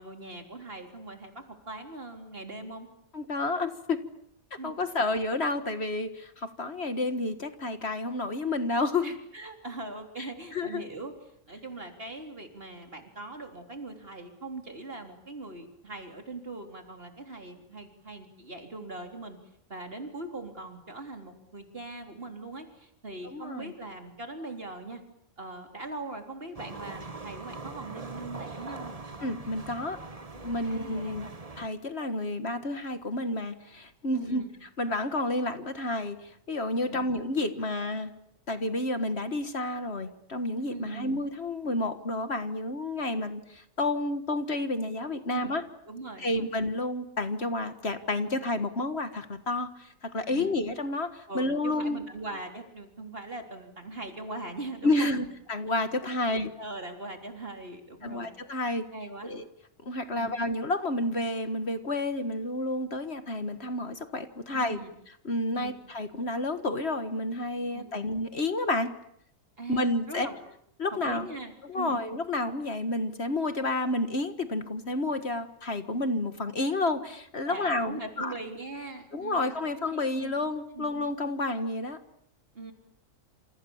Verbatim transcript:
nhà của thầy xong rồi thầy bắt học toán, ơ, ngày đêm hông? Hông có, Ừm. hông có sợ dữ đâu, tại vì học toán ngày đêm thì chắc thầy cày hông nổi với mình đâu. Ờ, ô kê, mình hiểu. Nói chung là cái việc mà bạn có được một cái người thầy không chỉ là một cái người thầy ở trên trường mà còn là cái thầy thầy thầy dạy trường đời cho mình và đến cuối cùng còn trở thành một người cha của mình luôn ấy. Thì Đúng không rồi. biết là cho đến bây giờ nha, ờ, đã lâu rồi, không biết bạn và thầy của bạn có còn liên liên lạc với nhau hông? Ừm, mình có. Mình thầy chính là người ba thứ hai của mình mà. Ừm. Mình vẫn còn liên lạc với thầy. Ví dụ như trong những dịp mà tại vì bây giờ mình đã đi xa rồi, trong những dịp mà hai Ừm. mươi tháng mười một đồ á bạn, những ngày mà tôn tôn tri về nhà giáo Việt Nam Ừm, á, đúng rồi, đúng thì rồi. mình luôn tặng cho quà chạ tặng cho thầy một món quà thật là to, thật là ý Ừm. nghĩa trong đó. Mình Ừ, luôn chứ hông phải mình luôn tặng quà nha, đừng không phải là từng tặng thầy cho quà nha, đúng hông? Tặng quà cho thầy. Ờ, tặng quà cho thầy, đúng Tặng quà rồi, cho thầy. hay quá. Thì hoặc là Ừm. vào những lúc mà mình về mình về quê thì mình luôn luôn tới nhà thầy mình thăm hỏi sức khỏe của thầy. Ừm, Ừm, nay ừm. thầy cũng đã lớn tuổi rồi, mình hay Ừm. tặng yến á bạn. À, Mình rất là sẽ lúc hợp lý nào nha. đúng rồi, Ừm. lúc nào cũng vậy, mình sẽ mua cho ba mình yến thì mình cũng sẽ mua cho thầy của mình một phần yến luôn. Lúc Chà, nào không hề phân bì nha. đúng Ừm, rồi, không hề phân bì gì luôn, luôn ừm. luôn công bằng vậy đó. Ừm.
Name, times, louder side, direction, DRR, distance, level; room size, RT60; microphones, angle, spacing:
voice 1, 0.0-2.9 4.6-4.7 9.0-11.1 11.5-19.4 19.7-25.0 25.4-28.9 30.6-31.3 34.1-34.5 36.8-37.2 40.7-41.1 45.3-45.6 45.9-46.5 50.3-50.6 51.3-55.1 56.3-58.4 58.9-59.3 60.1-60.4 64.5-64.9 65.5-65.8 67.7-68.1 69.6-70.4 71.0-72.0 77.4-79.5 79.9-80.3 80.7-80.9 82.5-82.7, right 2 dB, 45° right, 4 dB, 3.9 m, -41 dB
voice 2, 3.1-4.0 4.6-9.1 10.5-10.8 23.2-23.7 29.2-30.0 30.4-31.3 31.6-34.4 34.8-38.1 38.5-45.6 46.2-52.0 54.8-56.5 58.0-58.9 59.2-59.4 59.8-64.8 65.2-68.9 69.7-70.3 70.8-71.3 71.6-78.3 79.1-82.0, left 2 dB, 50° left, 9 dB, 1.9 m, -30 dB
sound 1, 26.5-31.7, right 3 dB, 25° right, 1.6 m, -42 dB
28.0 x 28.0 x 7.2 m, 0.70 s
omnidirectional pair, 1.4 m